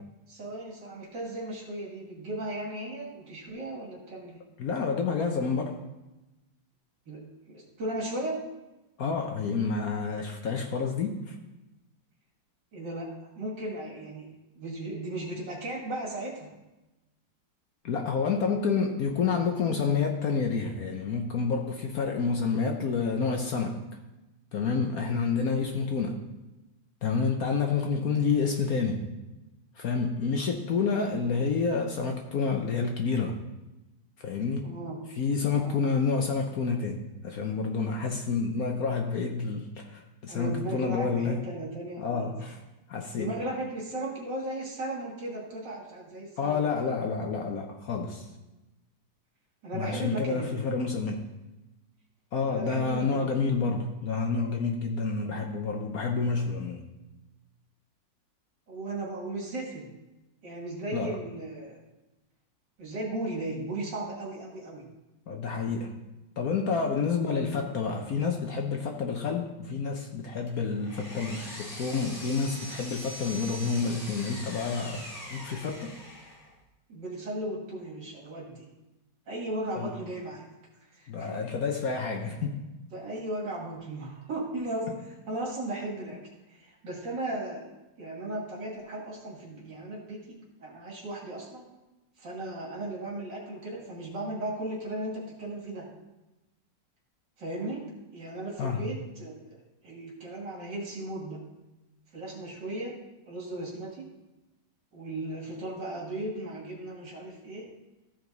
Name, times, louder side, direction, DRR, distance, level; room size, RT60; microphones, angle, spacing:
voice 1, 0.3-4.4 7.1-8.4 12.7-13.1 13.4-14.3 14.6-16.5 34.6-35.0 35.5-35.8 40.3-42.3 43.1-46.9 49.6-50.5 52.5-53.3 55.2-55.3 58.7-59.9 60.4-61.8 62.8-64.9 67.3-67.5 76.9-78.7 79.3-80.5 80.9-81.3 82.9-86.2 86.5-87.7 88.0-91.7 92.2-95.9 97.4-97.9 98.1-101.4 102.1-103.0 103.3-104.1 104.9-107.7, right 1 dB, 65° right, -2 dB, 2.9 m, -36 dB
voice 2, 4.6-5.8 9.0-11.4 17.8-23.8 24.5-26.2 27.0-29.1 29.8-33.4 34.2-34.7 35.1-41.4 42.0-42.5 42.9-43.3 46.4-48.3 49.7-51.3 52.3-56.8 60.9-61.2 65.3-65.9 66.4-75.9 79.8-79.9 81.1-82.6 98.6-98.9, left 5 dB, 60° left, 3 dB, 1.1 m, -29 dB
Power tool, 70.5-76.5, equal, 25° left, 2.2 m, -42 dB
14.5 x 5.2 x 3.9 m, 1.0 s
omnidirectional pair, 2.1 m